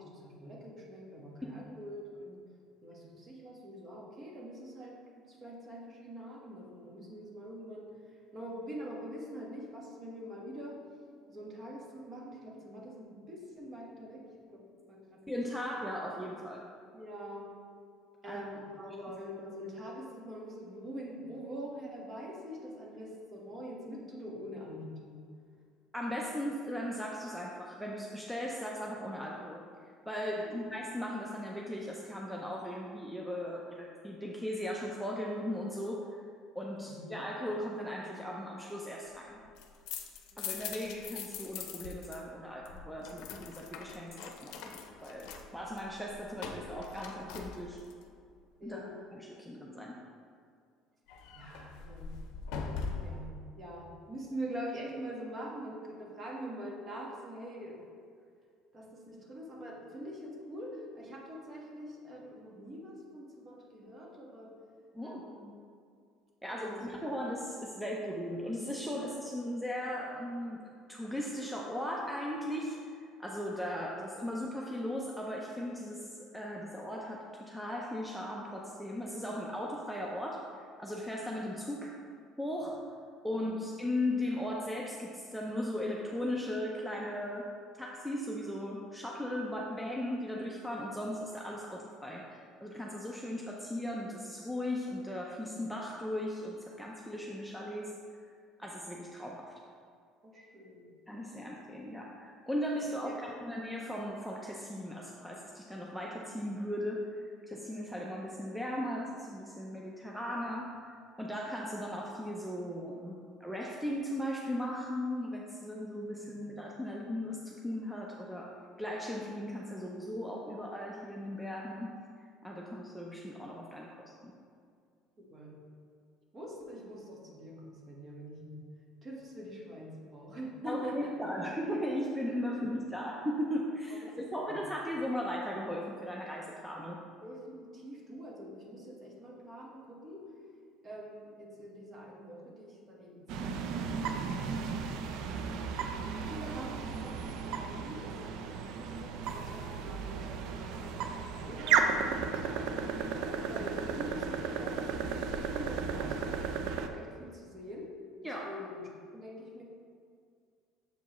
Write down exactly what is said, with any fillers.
So es hat wohl lecker geschmeckt, da war kein Alkohol drin. Und weißt du, sich was? Und ich so: „Ah, okay, dann ist es halt gibt's vielleicht zwei verschiedene Arten davon. Dann müssen wir es mal irgendwann noch mal probieren.“ Aber wir wissen halt nicht, was ist, wenn wir mal wieder so 'n Tagestrip machen. Ich glaube, Zermatt ist noch 'n bisschen weiter weg. Ich glaube, das war grad Für 'n Tag, ja, auf jeden Fall. Ja, ähm, Ähm, aber wenn man so 'n Tagestrip machen müsste, wohin wo woher weiß ich, dass ein Restaurant jetzt mit oder ohne anbietet? Am besten, ähm, sagst du's einfach. Wenn du's bestellst, sag's einfach ohne Alkohol. Weil die meisten machen das dann ja wirklich also, die haben dann auch irgendwie ihre ihre die den Käse ja schon vorgerieben und so und Mhm. der Alkohol kommt dann eigentlich am am Schluss erst rein. Also, in der Regel kannst du ohne Probleme sagen, ohne Alkohol. Also, wie gesagt, wir bestellen's auch immer, weil also, meine Schwester zum Beispiel ist da auch ganz empfindlich. Da Ja. darf kein Schlückchen drin sein. Ja, also ja, ja, müssten wir, glaube ich, echt mal so machen. Dann k dann fragen wir mal nach, so: „Hey, dass das nicht drin ist“, aber finde ich jetzt cool. Ich habe tatsächlich, ähm, noch nie was von Zermatt gehört, aber, Mhm. ähm Ja, also, das Matterhorn ist ist weltberühmt und es ist schon es ist 'n sehr, hm, touristischer Ort eigentlich. Also, da da ist immer super viel los, aber ich finde, dieses äh, dieser Ort hat total viel Charme trotzdem. Es ist auch 'n autofreier Ort. Also, du fährst da mit dem Zug hoch und in dem Ort selbst gibt's dann nur so elektronische kleine Taxis, so wie so Shuttle Wa Wägen, die da durchfahren und sonst ist da alles autofrei. Also, du kannst da so schön spazieren und es ist ruhig und da fließt 'n Bach durch und es hat ganz viele schöne Chalets. Also, es ist wirklich traumhaft. Oh, schön. Kann ich sehr empfehlen, ja. Und dann bist du auch Ja. ganz in der Nähe vom vom Tessin, also, falls es dich dann noch weiterziehen würde. Tessin ist halt immer 'n bisschen wärmer, es ist so 'n bisschen mediterraner und da kannst du dann auch viel so Rafting zum Beispiel machen, wenn's dann so 'n bisschen mit Adrenalin was zu tun hat oder Gleitschirmfliegen kannst du ja sowieso auch überall hier in den Bergen. Aber da kommst du bestimmt auch noch auf deine Kosten. Cool. Ich wusste, ich muss doch zu dir kommen, Svenja, wenn ich 'n Tipps für die Schweiz brauche. Auf jeden Fall. Ich bin immer für dich da. Oh, das Ich ist hoffe, das hat dir so mal weitergeholfen für deine Reiseplanung. Definitiv. Du, also, ich muss jetzt echt mal planen, gucken, ähm, jetzt in dieser einen Woche, die ich dann eben Zeit habe, wie es wie es das Wetter gerade, ähm, hergibt weil ich finde, es gibt auch viel los in Deutschland. Es gibt echt viel zu sehen. Ja. Und dann denke ich mir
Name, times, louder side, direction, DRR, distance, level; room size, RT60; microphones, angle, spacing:
voice 1, 0.0-2.4 2.8-7.9 8.3-10.8 11.3-15.2 16.9-17.5 18.2-25.2 30.3-30.6 36.8-37.1 40.3-40.9 48.6-49.0 51.3-52.1 52.6-57.8 58.7-64.5 65.0-65.5 66.5-67.0 83.4-83.6 100.3-100.9 103.0-103.2 116.3-116.4 125.3-125.6 126.3-128.7 129.0-131.1 133.9-134.0 134.4-134.6 137.2-140.2 140.8-145.6 146.1-148.1 148.8-150.9 151.4-156.4 156.9-157.9 158.2-158.9 159.1-159.6, equal, 35° right, -3 dB, 1.3 m, -45 dB
voice 2, 15.3-16.6 18.3-18.4 25.9-29.6 30.1-36.1 36.5-39.4 40.4-47.8 48.6-50.0 64.9-65.2 66.4-82.0 82.4-82.9 83.2-87.5 87.8-97.9 98.6-99.5 101.1-122.0 122.4-124.3 130.7-137.0 158.2-158.5, left 1 dB, ahead, -3 dB, 0.5 m, -37 dB
sound 1, 39.4-42.2 42.4-48.0 51.1-53.3, left 6 dB, 80° left, 0.5 m, -42 dB
sound 2, 143.3-156.9, right 6 dB, 75° right, 0.4 m, -34 dB
7.0 x 4.7 x 3.0 m, 2.2 s
cardioid pair, 115°, 0 cm